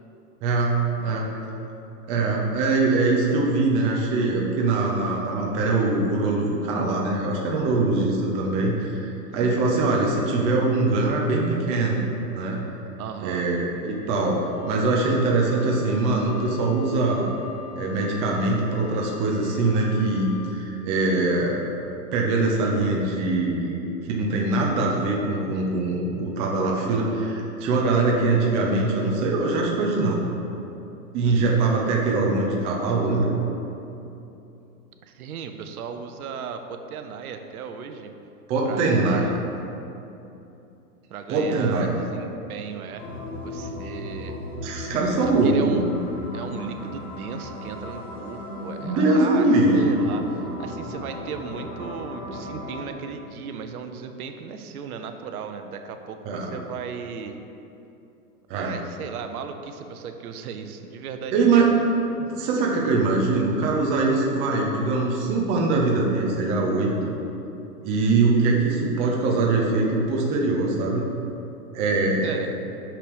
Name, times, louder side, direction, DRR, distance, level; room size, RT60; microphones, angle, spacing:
voice 1, 0.4-1.3 2.1-12.0 12.3-12.6 13.2-17.3 17.8-21.6 22.1-23.7 24.0-30.2 31.1-33.3 38.5-39.2 41.3-41.9 44.6-45.9 48.8-50.1 56.2-56.5 58.5-58.7 61.3-61.7 62.4-67.1 67.8-71.0 71.7-72.5, right 3 dB, 15° right, -2 dB, 0.4 m, -22 dB
voice 2, 13.0-13.5 35.0-38.1 38.6-39.4 41.1-43.1 43.3-44.4 45.2-45.8 46.3-57.4 58.5-61.8 72.2-72.5, right 6 dB, 70° right, 7 dB, 0.8 m, -36 dB
Wind instrument woodwind instrument, 13.9-20.6, left 5 dB, 30° left, 0.6 m, -44 dB
sound 1, 43.0-52.9, left 1 dB, 55° left, 1.7 m, -36 dB
6.3 x 5.8 x 5.1 m, 2.8 s
hypercardioid pair, 140°, 46 cm